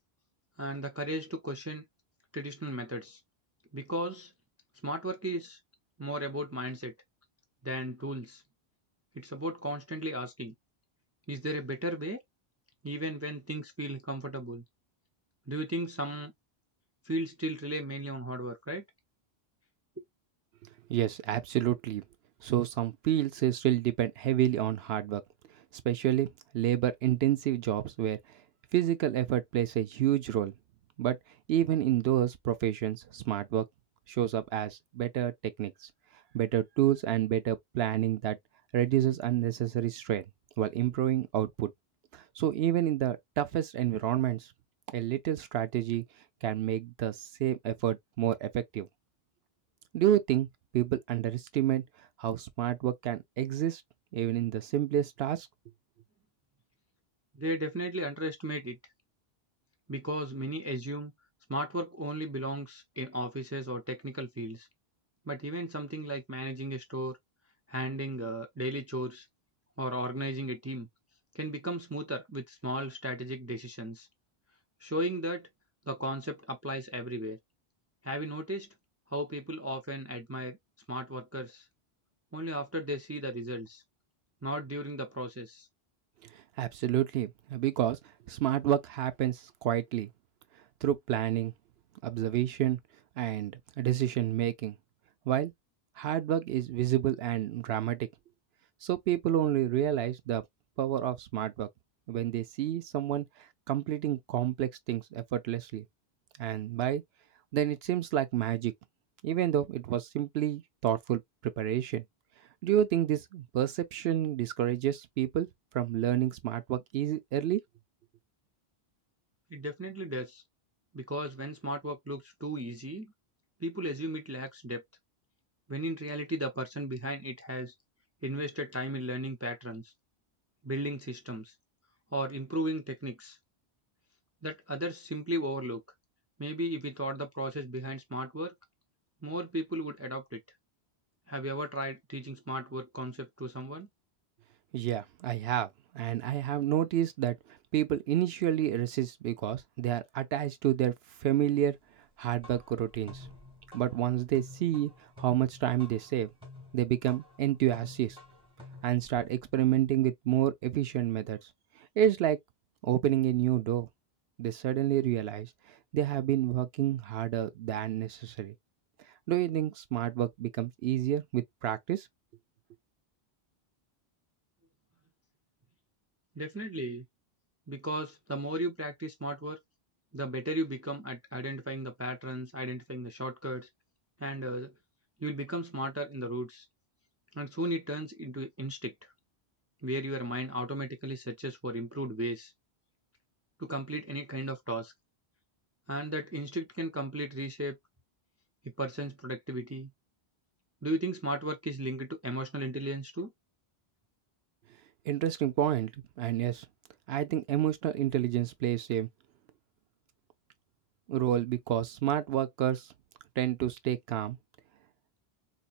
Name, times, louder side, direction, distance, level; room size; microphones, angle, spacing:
voice 1, 0.6-1.8 2.3-3.2 3.7-4.3 4.8-5.6 6.0-6.9 7.6-8.4 9.1-10.5 11.3-12.2 12.8-14.6 15.5-16.3 17.0-18.8 57.3-58.8 59.9-61.1 61.5-64.7 65.3-67.2 67.7-69.3 69.8-70.9 71.3-74.1 74.8-75.5 75.9-77.4 78.0-78.7 79.1-80.6 80.9-81.6 82.3-83.8 84.4-85.7 119.5-120.4 120.9-123.1 123.6-124.8 125.7-127.7 128.2-129.9 130.6-131.5 132.1-133.4 134.4-135.8 136.4-138.5 139.2-140.4 141.3-143.9 176.4-177.0 177.7-179.6 180.1-183.7 184.2-184.7 185.2-186.7 187.3-188.9 189.8-192.5 193.6-194.9 195.9-197.8 198.8-199.9 200.8-203.3, right 1 dB, 20° right, 0.4 m, -35 dB
voice 2, 20.9-22.0 22.4-25.2 25.8-28.2 28.7-30.5 31.0-31.2 31.5-33.6 34.1-35.3 35.6-35.9 36.3-38.4 38.7-40.2 40.6-41.7 42.1-44.5 44.9-46.0 46.4-48.9 49.9-50.5 50.7-51.8 52.2-53.8 54.1-55.5 86.6-88.0 88.3-90.1 90.8-91.5 92.0-92.8 93.2-94.7 95.3-95.5 96.0-98.1 98.8-100.4 100.8-101.7 102.1-103.2 103.7-105.8 106.4-107.0 107.5-108.7 109.2-112.0 112.6-115.5 115.7-117.6 144.7-145.7 145.9-147.4 147.7-150.9 151.2-151.8 152.2-153.3 153.7-154.9 155.2-156.3 156.7-158.2 158.8-161.4 162.0-162.4 162.8-163.9 164.4-165.5 165.9-168.5 169.3-172.1 205.1-205.9 206.2-206.7 207.1-209.1 211.1-212.9 213.4-214.4, right 12 dB, 75° right, 0.8 m, -29 dB
sound 1, 152.1-159.8, left 3 dB, 5° right, 1.9 m, -52 dB
4.2 x 2.7 x 2.4 m
omnidirectional pair, 1.1 m